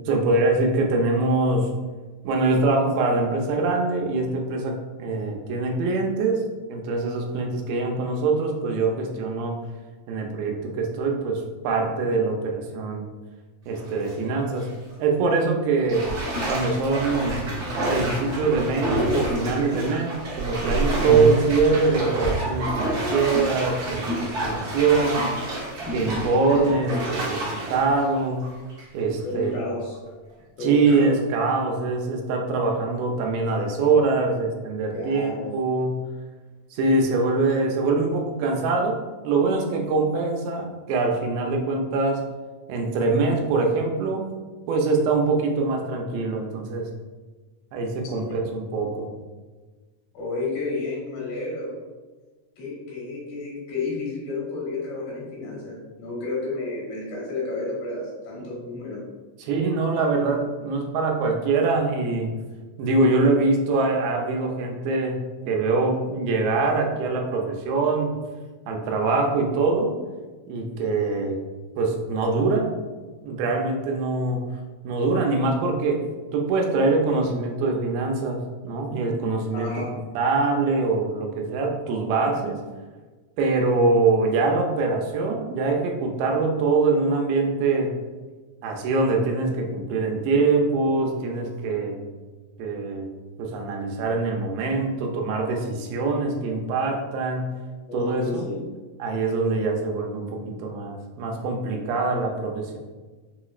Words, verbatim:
Se podría decir que tenemos, bueno, yo trabajo para la empresa grande y esta empresa eh, tiene clientes, entonces esos clientes que llegan con nosotros, pues yo gestiono en el proyecto que estoy, pues parte de la operación este, de finanzas. Es por eso que cuando somos al principio de mes o finales de mes, nos traemos todo el cierre de operaciones financieras, de informes, de resultados, este, sí, es caos, es estar trabajando también a deshoras, extender tiempo, sí, se vuelve, se vuelve un poco cansado. Lo bueno es que compensa que al final de cuentas, entre mes, por ejemplo, pues está un poquito más tranquilo, entonces ahí se compensa un poco. Oye, qué bien, me alegro. Qué, qué, qué, qué difícil, yo no podría trabajar en finanzas. No creo que me, me alcance la cabeza para tantos números. Sí, no, la verdad, no es para cualquiera y digo, yo lo he visto, ha, ha habido gente que veo llegar aquí a la profesión, al trabajo y todo, y que pues no duran, realmente no, no duran, ni más porque tú puedes traer el conocimiento de finanzas, ¿no? Y el conocimiento Ajá. contable o lo que sea, tus bases, pero ya la operación, ya ejecutarlo todo en un ambiente así donde tienes que cumplir en tiempos, tienes que, que, pues analizar en el momento, tomar decisiones que impactan, todo Sí, eso, sí. ahí es donde ya se vuelve un poquito más, más complicada la profesión.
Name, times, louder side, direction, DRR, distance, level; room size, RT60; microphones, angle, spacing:
voice 1, 0.0-1.7 2.2-6.4 6.7-9.6 10.1-13.1 13.7-14.7 15.0-16.1 16.5-17.4 17.9-25.3 25.9-28.5 28.9-29.5 30.6-36.0 36.7-42.3 42.7-44.3 44.7-46.9 47.7-49.1 59.4-62.3 62.8-65.2 65.5-68.2 68.7-70.0 70.5-71.4 71.8-72.8 73.2-74.4 74.8-79.7 80.2-82.6 83.4-87.9 88.6-92.0 92.6-93.1 93.4-97.6 97.9-98.5 99.0-102.8, right 3 dB, 85° right, 1 dB, 2.3 m, -23 dB
Bathtub (filling or washing), 13.7-14.1 14.6-14.7 15.9-29.0 29.4-29.5, right 1 dB, 65° right, 0.9 m, -28 dB
voice 2, 29.2-30.0 30.6-31.2 34.9-35.5 48.0-48.1 50.1-51.8 52.6-59.1 79.5-79.9 97.9-98.5, left 2 dB, 80° left, -4 dB, 3.0 m, -31 dB
6.2 x 3.0 x 2.4 m, 1.3 s
omnidirectional pair, 4.0 m